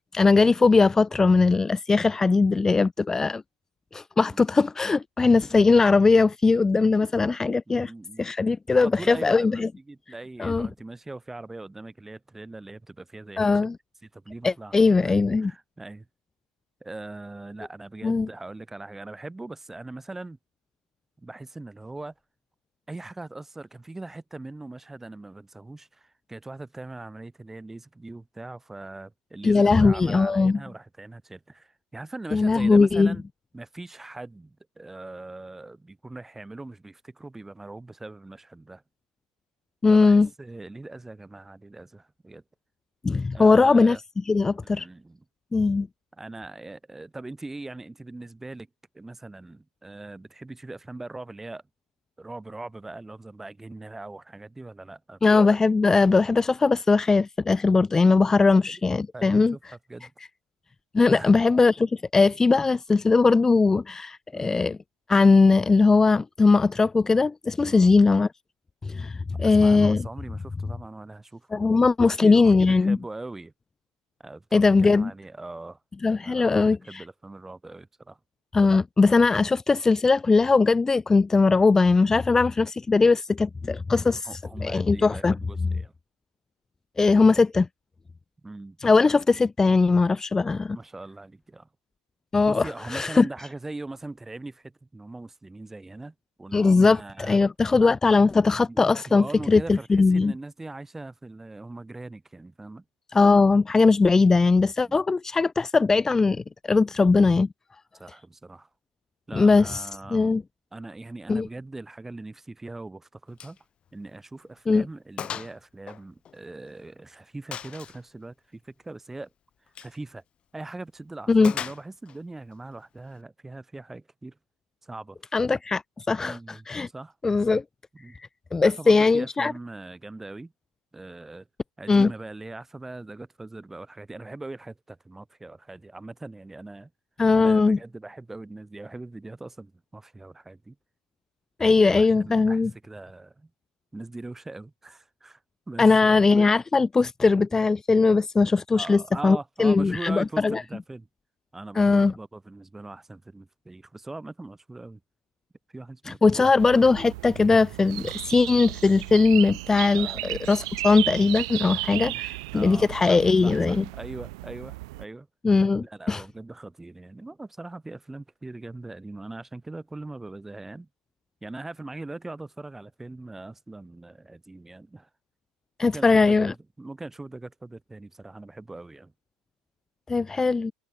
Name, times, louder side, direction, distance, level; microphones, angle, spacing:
voice 1, 0.1-3.4 3.9-7.9 8.2-9.7 10.4-10.7 13.4-13.8 14.4-15.5 18.0-18.3 29.4-30.6 32.3-33.2 39.8-40.3 43.0-44.0 44.3-44.9 45.5-45.9 55.2-59.7 60.9-64.8 65.1-68.3 68.8-70.0 71.5-73.0 74.5-75.1 76.0-77.0 78.5-84.3 84.6-85.4 87.0-87.7 88.8-90.8 92.3-93.3 96.5-97.0 97.3-100.3 103.1-107.5 109.3-110.4 111.3-111.5 114.7-114.9 121.3-121.5 125.3-126.4 126.7-126.9 127.2-127.6 128.1-129.5 131.9-132.1 137.2-137.8 141.6-142.7 145.8-150.6 151.7-152.1 156.1-162.3 162.5-163.8 165.4-166.2 175.8-176.5 180.1-180.7, left 4 dB, 15° left, 1.0 m, -20 dB
voice 2, 7.7-8.3 8.7-13.6 14.1-15.1 15.4-16.1 16.8-20.4 21.2-22.1 22.9-33.2 33.5-38.8 39.9-42.4 43.3-44.0 44.6-45.2 46.1-48.7 48.9-51.6 52.2-55.2 58.4-58.8 59.1-59.6 59.9-60.1 61.1-61.3 64.3-64.6 67.6-68.0 69.4-73.5 74.2-75.8 76.2-78.2 84.2-85.9 88.4-88.8 90.8-91.7 92.5-97.4 98.7-102.8 104.8-105.0 108.0-108.7 109.3-110.4 110.7-113.6 113.9-119.3 119.8-120.2 120.5-124.4 124.8-125.2 126.2-126.7 126.9-127.1 127.9-128.2 128.6-130.5 130.9-131.5 131.8-136.9 137.4-140.8 141.9-143.5 143.9-145.4 145.7-146.2 148.7-151.1 151.5-155.0 155.7-156.5 160.0-160.2 161.9-162.2 162.5-165.3 165.8-170.9 171.4-175.1 175.8-179.1, right 2 dB, 10° right, 5.3 m, -41 dB
Gunshot gunfire, 113.4-113.6 113.9-114.0 114.5-114.6 115.2-115.6 115.9-116.8 117.5-118.0 119.7-120.0 121.4-122.2, left 9 dB, 40° left, 2.6 m, -37 dB
sound 1, 156.6-165.0, right 21 dB, 80° right, 5.2 m, -35 dB
supercardioid pair, 95°, 3 cm